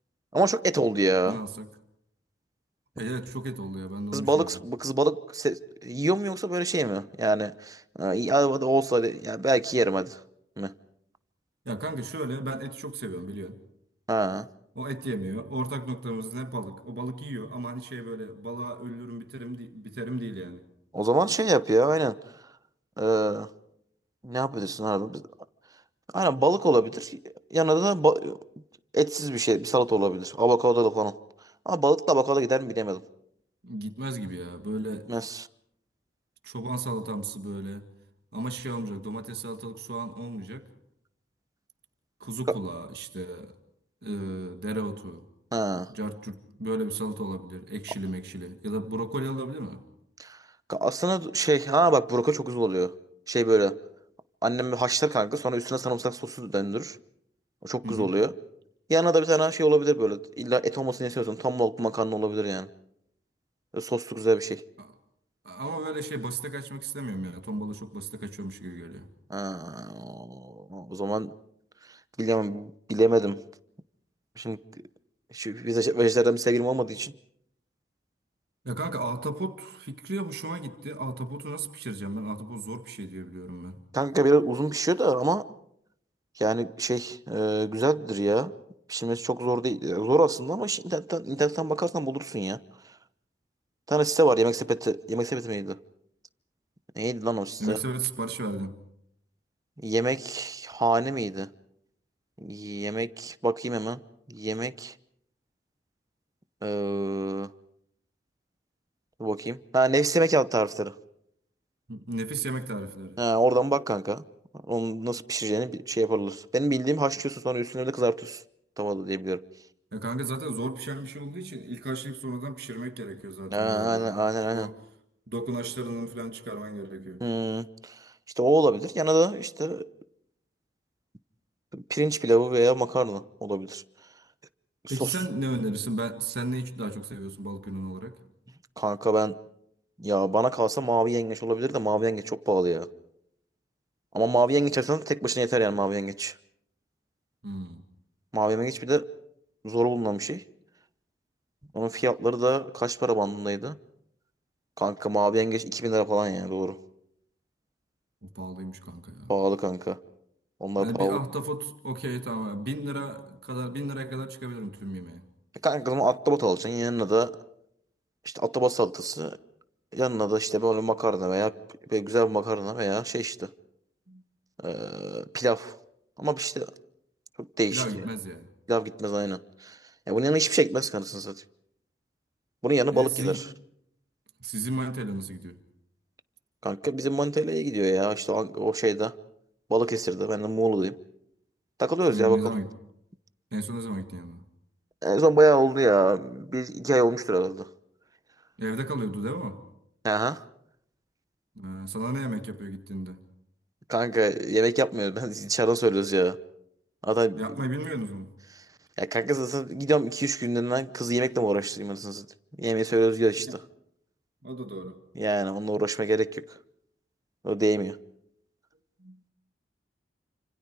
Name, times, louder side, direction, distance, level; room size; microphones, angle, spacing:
voice 1, 0.3-1.4 4.1-10.2 10.6-10.7 14.1-14.5 20.9-22.2 23.0-23.5 24.2-25.2 26.1-27.2 27.5-28.4 28.9-31.1 31.7-33.0 35.1-35.5 42.5-42.6 45.5-45.9 50.2-50.4 50.7-52.9 53.3-53.8 54.4-57.0 57.6-58.3 58.9-62.7 63.7-64.6 69.3-71.3 72.2-73.4 74.4-74.6 75.3-77.1 83.9-85.5 86.4-88.5 88.9-92.6 93.9-95.8 97.0-97.8 99.8-101.5 102.4-104.0 104.3-104.9 106.6-107.5 109.2-110.9 113.2-114.2 114.7-118.4 118.8-119.4 123.5-124.7 127.2-128.0 128.4-129.9 131.7-133.8 135.0-135.1 138.8-139.3 140.0-142.9 144.1-146.3 148.3-149.1 149.6-150.4 151.7-153.7 154.8-156.8 159.3-160.0 160.6-161.2 165.6-167.3 168.3-169.4 169.9-171.5 171.9-173.5 174.6-175.7 176.2-176.7 177.6-177.8 178.7-179.8 180.1-181.3 182.6-183.4 186.6-189.1 189.7-190.9 191.8-192.5 195.0-197.7 200.0-200.4 203.9-206.4 207.0-207.4 209.0-212.3 212.6-213.5 215.2-216.4 217.4-218.0, right 2 dB, 20° right, 0.9 m, -25 dB
voice 2, 1.3-1.7 3.0-4.6 11.7-13.6 14.8-20.6 33.6-35.3 36.4-37.9 38.3-40.7 42.2-43.5 44.0-45.3 45.9-49.8 57.8-58.1 64.8-64.9 65.4-69.1 78.6-83.8 97.6-98.8 111.9-113.2 119.9-124.2 124.5-124.8 125.3-127.2 134.9-138.2 147.4-147.8 158.2-159.3 160.8-165.3 174.1-174.2 177.7-178.5 182.9-183.4 184.4-185.6 192.1-192.7 193.5-194.4 198.6-199.6 201.6-203.2 207.4-208.3 214.4-215.0 219.0-219.2, right 2 dB, 65° right, 2.0 m, -34 dB
29.5 x 27.0 x 4.8 m
head